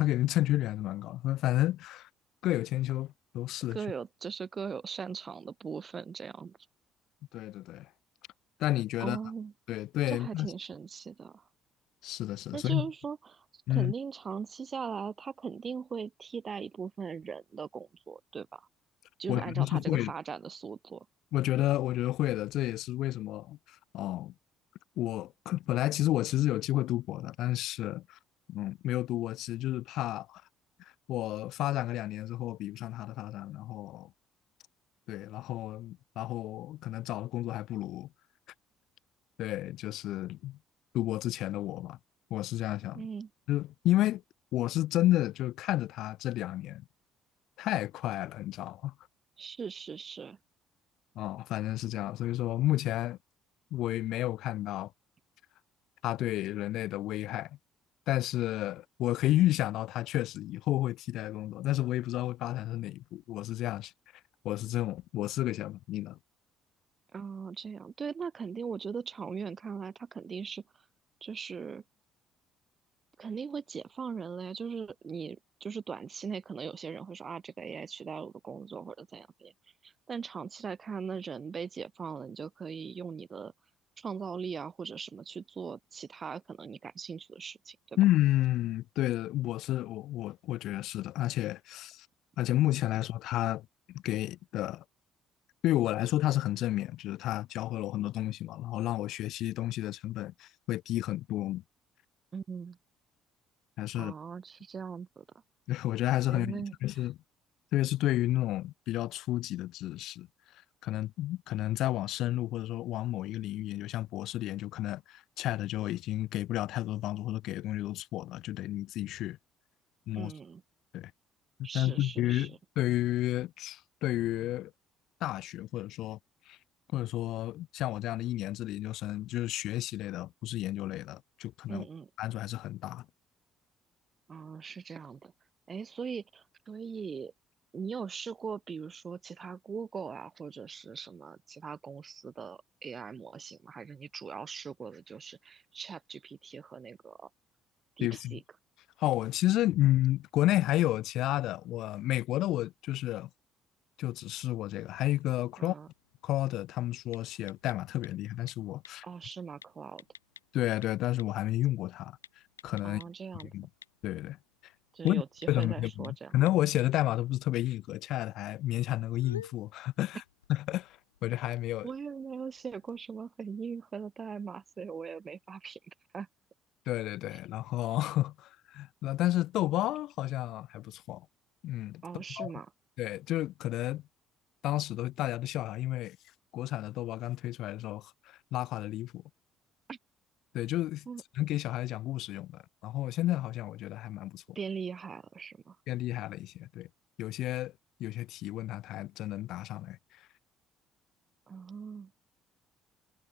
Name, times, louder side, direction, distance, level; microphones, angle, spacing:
voice 1, 0.0-2.1 2.4-3.8 7.3-7.9 8.6-9.2 9.7-10.5 12.0-12.9 13.7-13.9 19.3-20.1 21.3-24.3 25.0-28.2 28.5-30.4 30.8-34.1 35.1-38.1 39.4-40.6 40.9-42.0 42.3-43.1 43.5-44.2 44.5-46.8 47.6-48.9 51.2-53.2 53.7-54.9 56.0-57.6 58.1-63.9 64.4-66.2 88.0-92.1 92.4-94.8 95.6-101.6 103.8-104.1 105.7-107.2 107.7-110.3 110.8-119.4 120.1-120.3 120.9-121.1 121.6-124.7 125.2-126.2 126.5-126.6 126.9-131.8 132.2-133.1 148.0-148.4 149.0-153.3 154.0-155.8 156.2-159.0 160.5-162.2 162.6-163.0 163.5-163.7 164.0-164.7 165.0-165.2 165.5-170.2 170.5-171.9 176.9-181.3 181.6-182.5 183.0-184.0 184.6-186.2 186.5-189.2 190.5-191.1 191.3-194.6 195.9-196.9 197.2-197.7 198.0-200.0, left 15 dB, 65° left, 1.8 m, -31 dB
voice 2, 3.7-6.6 9.0-9.5 10.1-11.4 12.5-13.4 13.7-18.7 19.2-21.0 42.9-43.3 49.4-50.4 67.1-70.6 71.2-71.8 73.2-79.5 79.8-83.5 84.0-88.0 102.3-102.8 103.9-105.2 106.3-106.7 120.1-120.6 121.6-122.5 131.7-132.1 134.3-135.3 135.7-137.3 137.7-147.3 148.0-148.4 155.6-155.9 159.0-160.0 162.8-163.5 164.9-165.3 165.6-166.3 171.8-176.3 182.0-182.7 189.9-190.0 191.1-191.2 194.5-195.8 201.5-202.1, right 6 dB, 40° right, 1.3 m, -40 dB
sound 1, 154.7-173.0, left 9 dB, 85° left, 1.9 m, -55 dB
hypercardioid pair, 50°, 0 cm